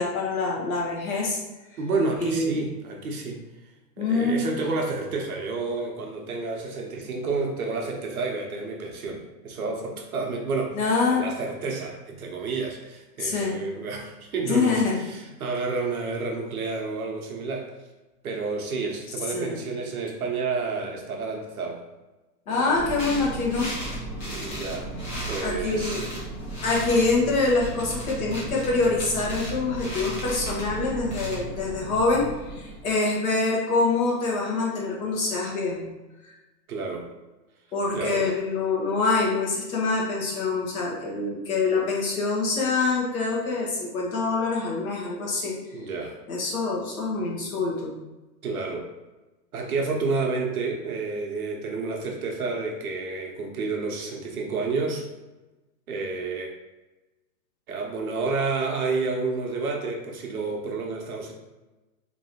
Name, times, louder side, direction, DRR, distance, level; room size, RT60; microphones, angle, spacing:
voice 1, 0.0-1.4 2.2-2.7 4.0-4.5 10.7-11.3 13.2-13.6 14.5-15.0 19.3-19.6 22.5-23.7 25.4-26.0 26.6-35.9 36.2-36.3 37.7-45.6 46.3-47.9, left 3 dB, 55° left, -3 dB, 1.2 m, -25 dB
voice 2, 1.8-3.4 4.0-10.8 11.1-17.7 18.2-21.8 22.5-22.9 24.2-24.9 25.3-26.1 36.7-37.1 37.9-38.3 45.7-46.1 48.4-48.9 49.5-55.0 55.9-56.5 57.7-61.3, right 3 dB, 60° right, 1 dB, 0.9 m, -30 dB
sound 1, 22.7-32.9, right 1 dB, 30° left, 1.0 m, -34 dB
3.7 x 3.0 x 2.8 m, 1.1 s
hypercardioid pair, 170°, 50 cm